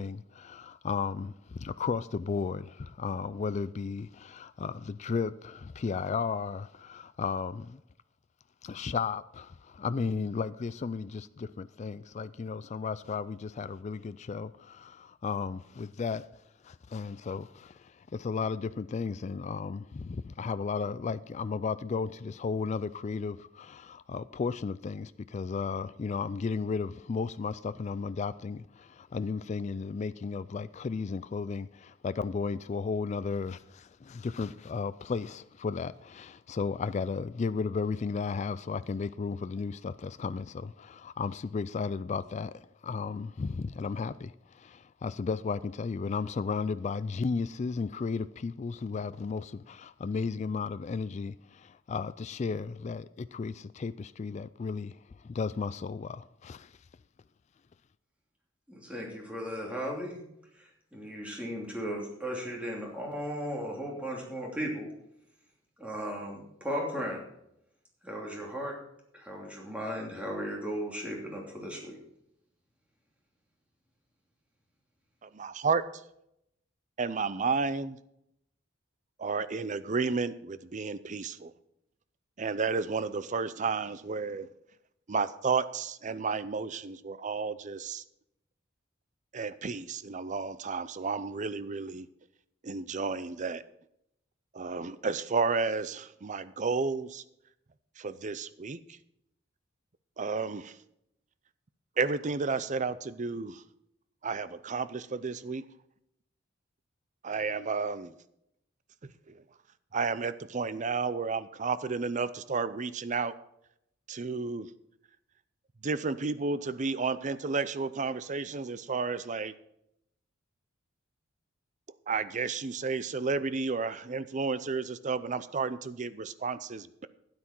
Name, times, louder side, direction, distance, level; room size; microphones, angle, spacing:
voice 1, 0.0-7.8 8.6-16.3 16.6-42.5 42.8-56.7, left 5 dB, 35° left, 0.3 m, -34 dB
voice 2, 58.7-60.2 60.6-64.9 65.8-67.2 68.0-68.7 69.1-72.0, equal, 5° right, 2.9 m, -36 dB
voice 3, 75.2-75.8 77.0-78.0 79.2-81.5 82.4-84.5 85.1-88.0 89.3-92.1 92.6-93.6 94.5-97.2 98.0-98.8 100.2-100.8 102.0-103.6 104.2-105.6 107.2-108.1 109.3-109.4 109.9-113.3 114.1-114.7 115.8-119.5 122.1-127.1, right 4 dB, 40° right, 0.5 m, -32 dB
12.5 x 9.6 x 4.5 m
head